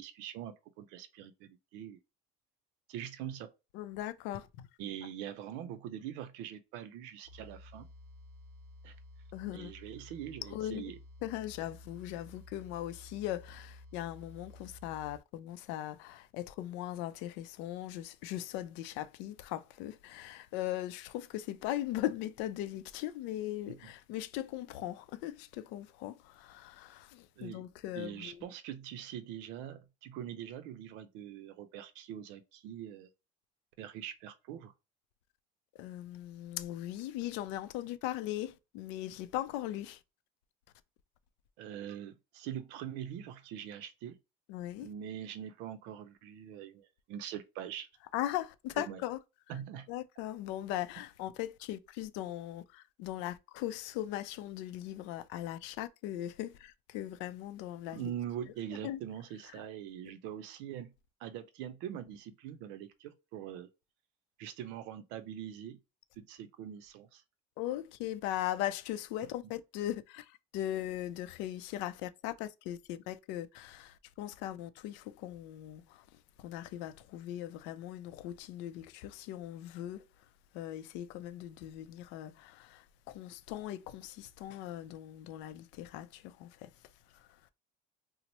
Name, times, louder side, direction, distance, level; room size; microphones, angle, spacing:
voice 1, 0.0-2.0 2.9-3.5 4.8-7.9 8.8-9.0 9.5-11.0 23.7-23.8 27.4-27.6 27.9-33.1 33.8-34.7 41.6-44.2 44.8-47.9 48.8-49.0 49.5-49.9 57.9-60.9 61.2-63.7 64.4-65.8 66.2-67.2, right 10 dB, 75° right, 0.5 m, -43 dB
voice 2, 3.7-4.7 9.3-9.7 10.5-10.9 11.2-28.4 35.8-40.0 44.5-44.9 48.1-49.2 49.9-58.1 58.8-59.0 67.6-76.0 76.4-80.0 80.5-86.7 87.1-87.3, left 13 dB, 75° left, 0.4 m, -39 dB
sound 1, 7.2-15.2, left 1 dB, 50° right, 0.9 m, -53 dB
2.9 x 2.0 x 4.0 m
cardioid pair, 125°, 19 cm